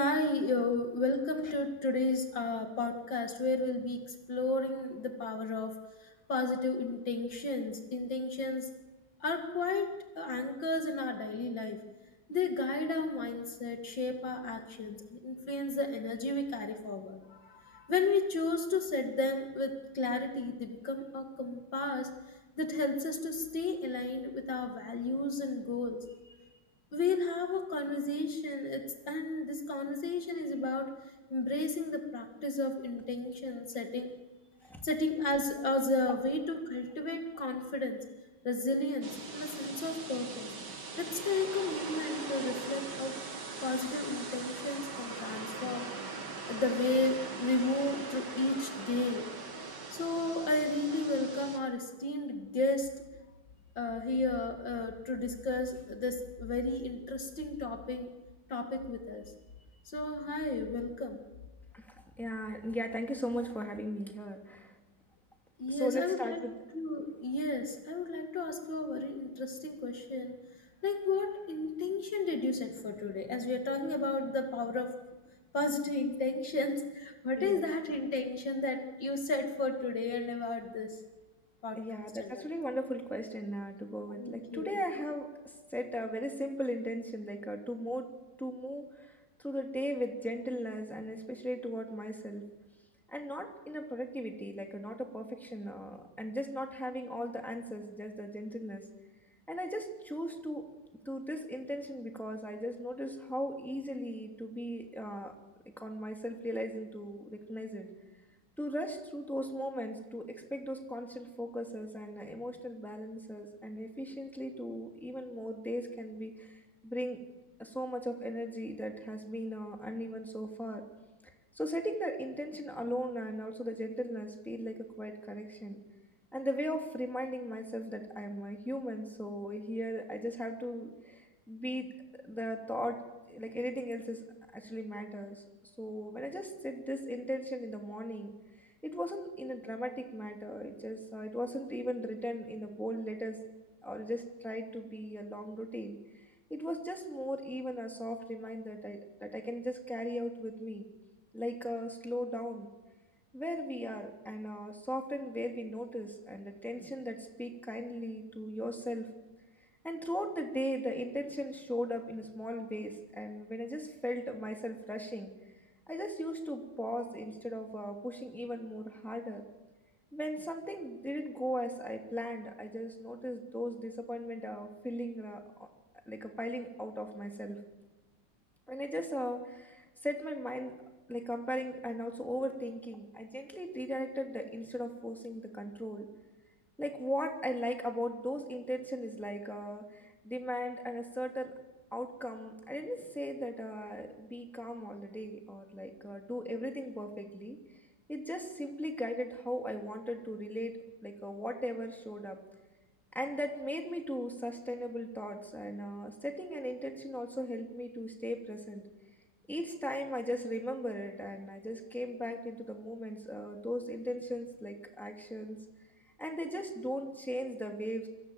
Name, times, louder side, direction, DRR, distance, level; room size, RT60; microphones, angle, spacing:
voice 1, 0.0-4.0 4.3-5.7 6.3-8.7 9.2-9.9 10.2-11.8 12.3-22.1 22.6-26.0 26.9-30.9 31.3-34.1 34.8-38.0 38.4-40.5 41.0-43.1 43.6-45.9 46.5-49.3 49.9-52.9 53.8-58.1 58.5-59.2 59.9-61.2 65.6-66.4 66.7-70.4 70.8-74.9 75.5-81.0 81.6-81.8 82.2-82.4 84.1-84.7, left 2 dB, 75° left, 4 dB, 3.1 m, -33 dB
sound 1, 39.0-51.6, right 4 dB, 65° right, 2.7 m, -41 dB
voice 2, 61.7-64.7 65.7-66.6 77.4-77.7 81.7-88.1 88.4-92.4 93.1-98.9 99.5-100.6 101.0-105.3 105.8-107.9 108.6-117.2 117.6-120.8 121.5-125.8 126.3-131.9 132.2-133.0 133.3-134.2 134.5-135.4 135.8-138.3 138.6-143.4 143.8-146.2 146.5-150.9 151.3-152.7 153.3-159.1 159.8-165.3 165.9-169.4 170.1-175.7 176.1-177.6 178.7-180.7 181.1-186.1 186.8-191.5 191.9-197.6 198.1-200.7 201.0-202.4 203.1-208.9 209.5-215.6 216.2-218.1, equal, ahead, 2 dB, 2.7 m, -38 dB
24.0 x 16.0 x 7.9 m, 1.2 s
omnidirectional pair, 2.0 m